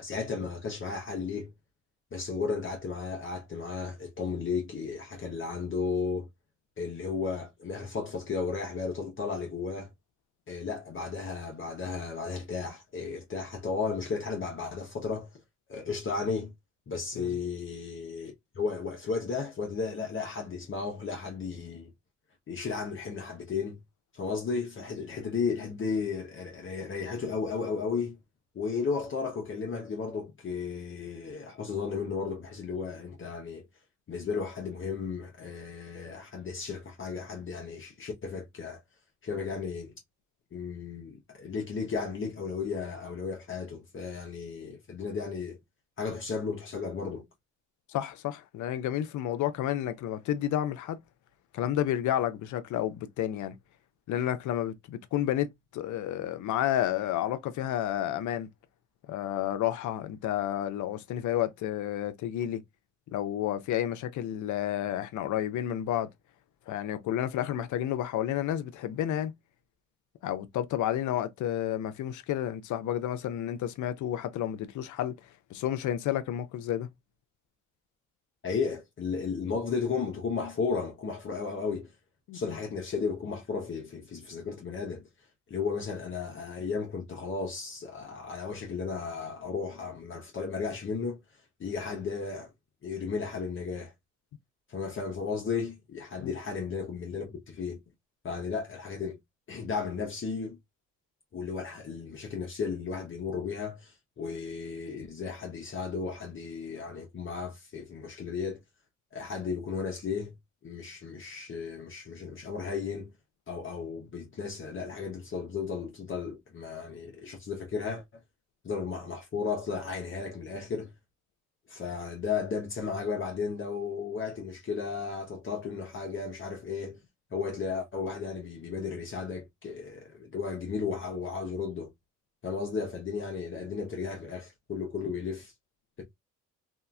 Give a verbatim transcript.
ساعتها ما كانش معايا حل ليه، بس مجرد انت قعدت معاه قعدت معاه اطمن ليك، حكى اللي عنده، اللي هو من الاخر فضفض كده وريح باله، طلع اللي جواه. إيه لا، بعدها بعدها بعدها ارتاح، إيه ارتاح، حتى هو المشكله اتحلت بعد- بعدها بفتره. آه، قشطه يعني. بس إيه، هو هو في الوقت ده في الوقت ده لا لا حد يسمعه، لا حد ي- يشيل عنه الحمل حبتين. فاهم قصدي؟ فالحته الحته دي الحته دي ر- ر- ريحته قوي قوي قوي قوي. ولو اختارك وكلمك دي برضك، إيه، حسن ظن منه برضك، بحيث اللي هو انت يعني بالنسبه له حد مهم، آه، حد يستشيرك في حاجه، حد يعني ش- شايفك شايفك يعني. مم، ليك ليك يعني ليك اولويه اولويه في حياته، فيعني فالدنيا دي يعني حاجه تحسب له وتحسب لك برضه. صح صح. ده جميل في الموضوع كمان انك لما بتدي دعم لحد، الكلام ده بيرجع لك بشكل او بالتاني يعني. لانك لما بت- بتكون بنيت آه، معاه آه، علاقة فيها امان، آه، راحة. انت لو عوزتني في اي وقت آه، تجيلي. لو في اي مشاكل آه، احنا قريبين من بعض. فيعني كلنا في الاخر محتاجين نبقى حوالينا ناس بتحبنا يعني، او تطبطب علينا وقت آه، ما في مشكلة. انت صاحبك ده مثلا ان انت سمعته وحتى لو ما اديتلوش حل، بس هو مش هينسى لك الموقف زي ده. حقيقة ال- المواقف دي تكون تكون محفورة تكون محفورة قوي قوي قوي. خصوصا الحاجات النفسية دي بتكون محفورة في في في, في ذاكرة البني آدم. اللي هو مثلا أنا أيام كنت خلاص على وشك اللي أنا أروح في طريق ما أرجعش منه، يجي حد يرمي لي حبل النجاة. فما فاهم فاهم قصدي؟ حد يلحقني من اللي أنا كنت من اللي أنا كنت فيه. يعني لا الحاجات الدعم النفسي، واللي هو الح- المشاكل النفسية اللي الواحد بيمر بيها، وازاي حد يساعده، حد يعني يكون معاه في في المشكلة ديت، حد بيكون ونس ليه، مش مش مش مش مش امر هين او او بيتنسى. لا الحاجات دي بتفضل بتفضل بتفضل ما- يعني الشخص ده فاكرها، بتفضل مح- محفورة، بتفضل عاينها لك من الاخر. فده ده بتسمع معاك بقى بعدين، ده وقعت المشكله، طلبت منه حاجه مش عارف ايه، هو تلاقي اول واحد يعني بي- بيبادر يساعدك، آه، اللي هو جميل وع- وعاوز يرده. فاهم قصدي؟ فالدنيا يعني لا، الدنيا بترجع لك في الاخر، كله كله بيلف.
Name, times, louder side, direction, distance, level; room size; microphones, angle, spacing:
voice 1, 0.0-1.5 2.1-6.3 6.8-9.9 10.5-15.4 15.7-16.5 16.9-21.9 22.5-23.8 24.1-28.2 28.5-33.6 34.1-38.8 39.2-39.9 40.5-45.6 46.0-47.3 78.4-81.9 82.3-85.0 85.5-92.5 92.8-93.9 94.7-97.8 98.2-99.2 99.5-100.6 101.3-108.6 109.1-110.3 110.6-113.1 113.5-118.0 118.6-120.9 121.7-127.0 127.3-131.9 132.4-135.5 136.0-136.1, left 5 dB, 40° left, 0.8 m, -34 dB
voice 2, 47.9-51.0 51.5-53.6 54.1-58.5 59.1-62.6 63.1-66.1 66.7-69.3 70.2-75.1 75.5-76.9 82.3-82.6 96.2-96.3, left 11 dB, 75° left, 0.6 m, -31 dB
2.8 x 2.4 x 2.2 m
cardioid pair, 90°, 30 cm